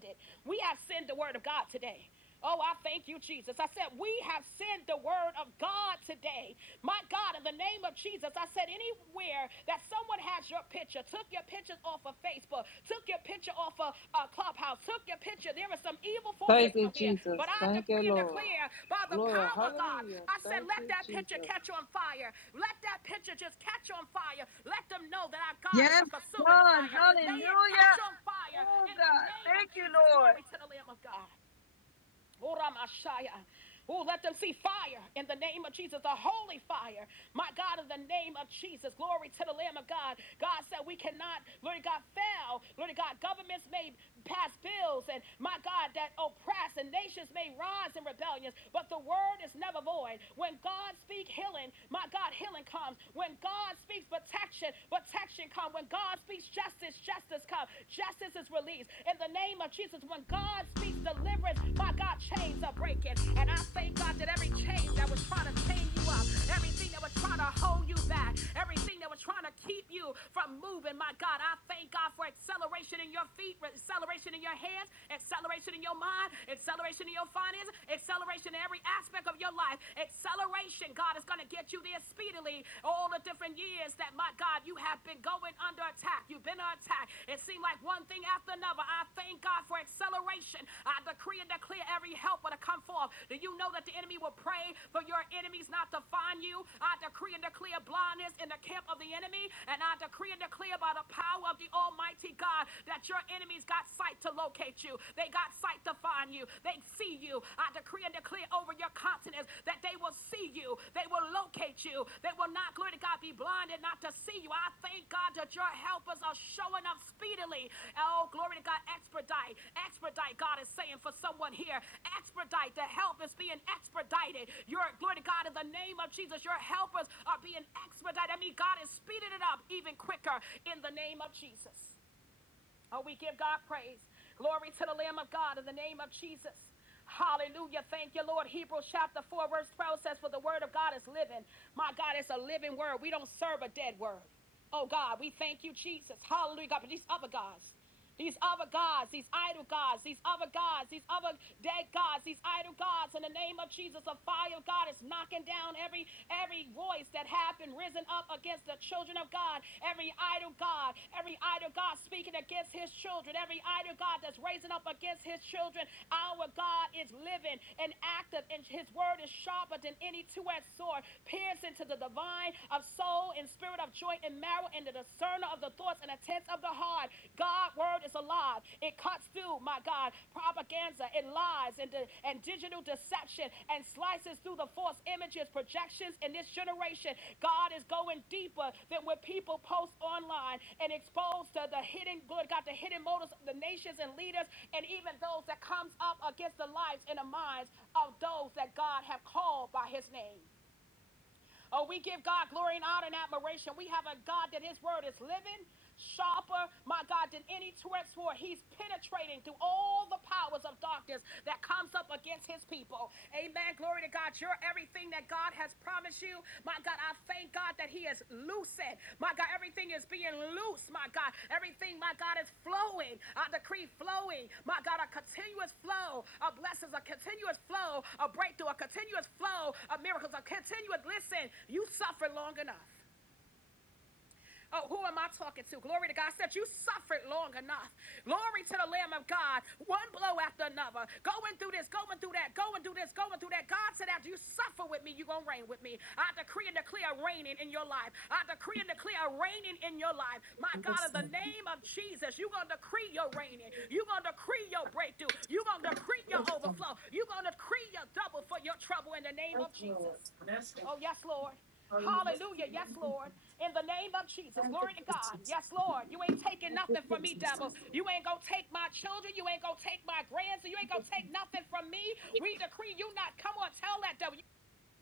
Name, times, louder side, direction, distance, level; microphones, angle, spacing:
voice 1, 0.5-1.9 2.4-3.4 3.8-5.3 5.6-6.0 6.2-6.4 6.8-7.3 7.6-7.8 8.4-10.4 10.7-10.8 11.1-11.4 11.9-12.0 12.2-12.6 12.9-13.2 13.6-15.0 15.3-15.7 16.0-16.5 17.0-17.1 17.5-17.7 18.0-18.1 18.3-19.1 19.3-20.0 20.3-21.0 21.5-22.3 22.6-23.2 23.7-24.3 24.7-24.8 25.1-25.8 26.3-26.4 26.7-26.9 27.3-28.5 29.3-29.4 30.2-30.3 32.4-33.3 33.9-34.9 35.2-36.4 36.7-36.8 37.4-37.8 38.1-38.2 39.0-39.2 39.6-40.1 40.4-40.8 41.2-41.4 41.6-43.3 43.7-43.8 44.3-46.7 46.9-47.1 47.4-47.9 48.2-48.4 49.1-49.3 49.6-51.7 51.9-52.9 53.2-54.0 54.3-54.7 55.1-55.2 55.6-56.2 56.6-56.7 57.1-57.2 57.5-57.6 58.0-58.1 58.7-58.8 59.3-59.5 60.3-60.9 61.2-64.4 64.7-65.1 65.3-65.4 66.1-66.2 66.5-66.6 67.4-67.8 68.1-68.3 68.6-68.8 69.7-71.5 71.9-72.8 73.1-73.5 73.9-74.2 74.4-74.8 75.3-75.6 75.8-76.3 76.7-77.6 78.1-79.0 79.4-80.6 81.0-81.1 81.5-82.6 82.8-83.2 83.6-84.9 85.3-86.2 86.6-87.0 87.6-88.0 88.2-88.4 88.6-89.0 89.4-90.4 90.9-91.0 91.3-91.4 91.7-92.0 92.2-92.4 92.7-93.1 93.4-93.7 94.5-94.7 95.1-95.4 95.7-95.8 96.1-96.9 97.7-98.3 98.7-98.8 99.3-99.9 100.6-102.1 102.4-102.6 103.1-103.4 103.7-104.1 104.4-104.7 105.2-105.7 106.0-106.2 107.0-107.7 108.3-108.6 109.0-109.2 109.8-109.9 110.3-112.0 112.4-113.2 113.4-113.9 114.5-114.7 115.1-115.3 115.6-116.0 116.2-116.3 116.6-116.9 117.2-117.6 118.0-118.8 119.3-119.5 119.8-119.9 120.2-120.6 121.2-121.3 121.7-121.8 122.5-123.1 123.4-123.8 124.1-124.4 124.7-125.4 125.7-125.9 126.5-127.4 128.2-128.7 129.1-129.8 130.3-130.4 130.7-131.1 132.9-133.8 134.4-134.6 135.0-135.9 137.2-137.7 137.9-139.1 139.3-140.1 140.4-141.2 141.8-143.0 143.4-144.1 144.7-145.5 145.9-146.0 146.3-146.7 147.3-147.5 148.2-149.0 149.3-150.0 150.2-150.8 151.1-151.3 151.6-152.2 152.4-153.1 153.4-153.5 153.8-153.9 154.3-154.8 155.1-155.2 155.5-156.0 156.3-157.5 157.8-158.6 158.9-159.6 159.8-160.9 161.4-162.2 162.5-164.2 164.4-164.8 165.0-165.7 166.1-166.9 167.3-168.2 168.7-169.1 169.5-169.6 170.0-170.1 170.5-171.0 171.3-171.5 172.2-172.5 173.0-173.3 173.6-173.7 174.0-174.2 174.4-174.6 175.2-175.5 175.8-175.9 176.3-176.4 176.6-177.1 177.4-178.0 178.3-179.2 179.4-180.1 180.4-180.9 181.3-184.2 184.5-185.2 185.7-186.1 186.8-187.1 187.4-190.6 190.9-192.6 193.1-193.2 193.6-193.8 194.2-194.4 194.9-195.4 195.7-196.5 196.8-197.0 197.3-197.6 197.9-199.0 199.3-199.9 201.7-203.5 203.9-204.0 204.3-204.5 204.9-205.0 205.3-205.4 206.2-207.6 207.9-208.5 209.1-209.3 209.6-210.0 210.3-210.5 210.8-211.0 211.5-211.8 212.3-212.4 213.3-214.7 215.3-215.5 215.9-216.0 216.7-217.7 218.0-218.1 218.5-218.9 219.2-219.6 219.9-222.3 222.7-223.1 223.4-223.5 224.1-224.4 224.7-225.0 225.4-226.7 227.3-228.0 228.4-229.7 230.0-230.2 230.5-230.8 231.1-231.5 231.7-232.1 232.4-232.5 234.7-235.3 235.9-236.3 236.6-237.8 238.3-239.6 239.9-242.0 242.3-242.7 243.0-244.9 245.3-245.6 246.2-246.3 246.9-247.4 247.7-248.0 248.3-248.4 248.7-249.6 249.9-250.3 250.6-251.1 251.3-252.1 252.4-252.6 252.9-253.4 253.9-254.2 254.5-255.1 255.5-255.8 256.1-257.4 257.7-257.8 258.2-258.3 258.7-259.5 260.9-261.5 262.1-262.5 262.7-263.2 263.6-264.2 264.7-266.9 267.2-267.6 267.9-269.2 269.4-271.4 271.7-272.1 272.4-272.5 273.0-273.3 273.6-274.4, right 1 dB, 10° right, 6.3 m, -38 dB
voice 2, 16.5-18.4 19.1-21.5, left 3 dB, 30° left, 1.0 m, -32 dB
voice 3, 25.7-26.0 26.4-28.0 28.5-30.4, left 6 dB, 55° left, 1.2 m, -24 dB
sound 1, 60.3-68.9, left 1 dB, 85° left, 7.7 m, -34 dB
voice 4, 250.7-251.3 253.3-253.4 253.7-253.9 255.8-256.0 256.3-256.8 259.5-260.9 261.9-262.4 262.7-263.1 264.6-264.8 266.3-266.4 266.9-267.7 270.9-271.0 272.3-272.4, right 3 dB, 50° right, 5.2 m, -39 dB
head